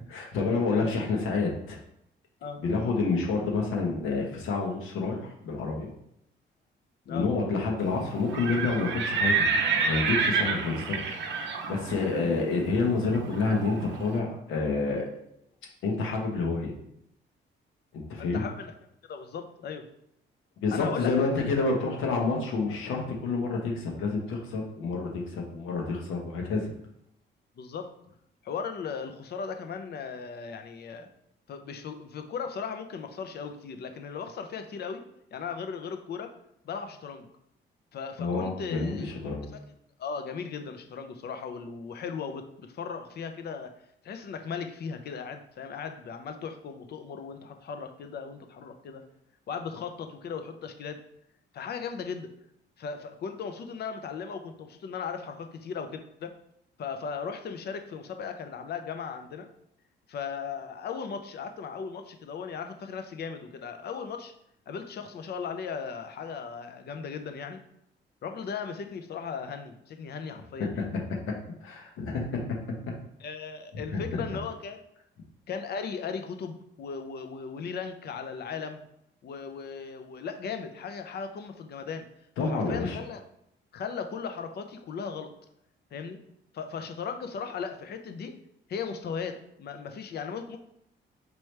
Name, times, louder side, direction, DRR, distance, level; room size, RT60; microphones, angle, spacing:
voice 1, 0.1-1.8 2.6-5.9 7.1-9.5 9.8-15.1 15.8-16.7 17.9-18.4 20.6-26.7 38.2-39.4 70.6-71.0 71.6-72.6 73.9-74.0 82.4-83.0, left 3 dB, 90° left, 0 dB, 1.1 m, -28 dB
Livestock farm animals working animals, 8.2-14.0, right 4 dB, 65° right, 0.6 m, -29 dB
voice 2, 18.2-18.7 19.1-19.9 20.7-21.3 27.6-27.9 28.4-31.1 31.5-35.0 35.3-36.3 36.6-37.3 37.9-39.1 39.5-39.6 40.0-43.7 44.0-49.0 49.5-51.0 51.5-52.3 52.8-56.3 56.8-59.5 60.1-64.3 64.7-67.6 68.2-70.9 73.2-74.8 75.5-78.8 79.2-82.1 82.4-83.2 83.7-85.3 85.9-86.2 86.5-88.3 88.7-90.6, left 6 dB, 55° left, 7 dB, 0.6 m, -37 dB
4.7 x 3.0 x 3.2 m, 0.76 s
cardioid pair, 90°, 20 cm